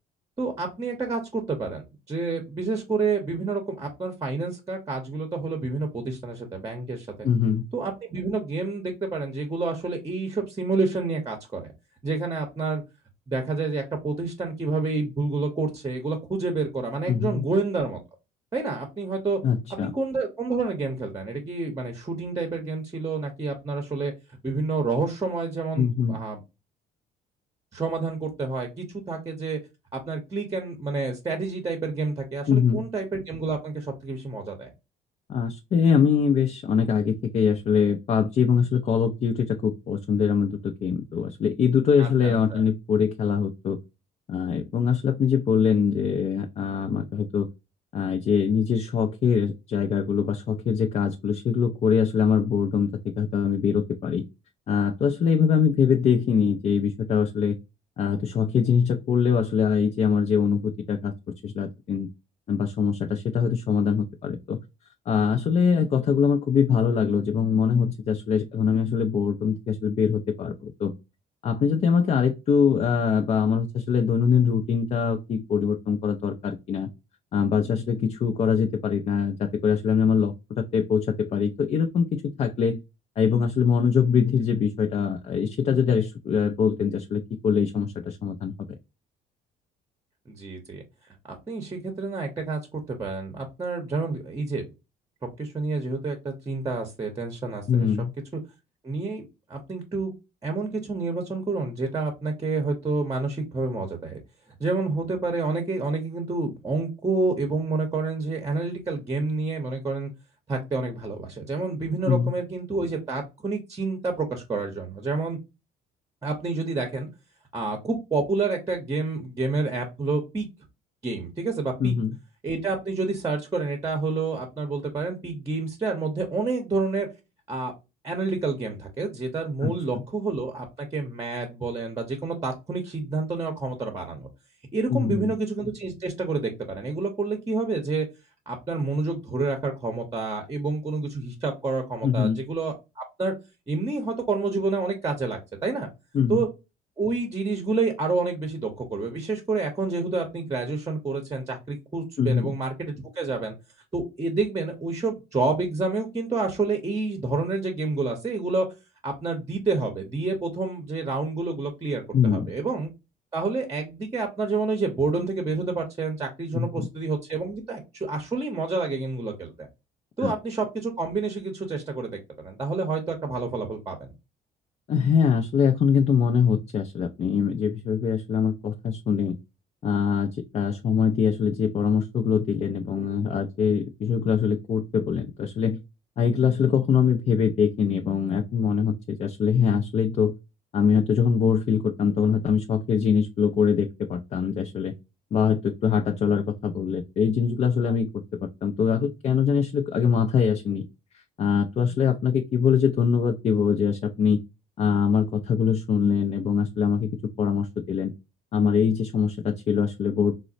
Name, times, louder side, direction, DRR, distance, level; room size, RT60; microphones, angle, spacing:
voice 1, 0.4-7.3 7.7-11.6 12.0-12.8 13.3-18.0 18.5-19.4 19.8-24.1 24.4-26.4 27.7-29.6 29.9-34.7 42.0-42.6 90.3-90.8 91.3-94.7 95.4-97.9 98.8-99.2 99.5-100.1 100.4-104.2 104.6-110.1 110.5-115.4 116.2-117.1 117.5-120.5 121.0-121.9 122.4-127.1 127.5-127.7 128.0-134.3 134.7-138.1 138.5-143.3 143.7-145.9 146.3-146.5 147.0-153.5 153.9-158.7 159.0-162.9 163.3-169.7 170.2-174.1 183.0-183.1, right 3 dB, 20° right, 5 dB, 0.8 m, -29 dB
voice 2, 7.2-7.6 17.1-17.4 19.4-19.9 25.8-26.2 32.5-32.8 35.3-43.8 44.3-47.5 47.9-52.9 53.2-54.2 54.7-57.6 58.0-61.1 61.4-62.1 62.5-64.6 65.1-70.9 71.4-76.9 77.3-82.8 83.2-88.5 97.7-98.1 112.1-112.3 121.8-122.1 129.6-130.0 134.9-135.3 142.0-142.4 146.1-146.5 152.2-152.5 162.1-162.5 166.5-166.9 170.2-170.3 174.9-179.4 179.8-185.8 186.2-190.3 190.7-194.9 195.3-198.1 198.4-200.8 201.1-204.4 204.8-207.1 207.4-208.1 208.5-210.3, left 7 dB, 40° left, 6 dB, 0.4 m, -23 dB
3.8 x 2.1 x 2.5 m, 0.25 s
cardioid pair, 110°, 17 cm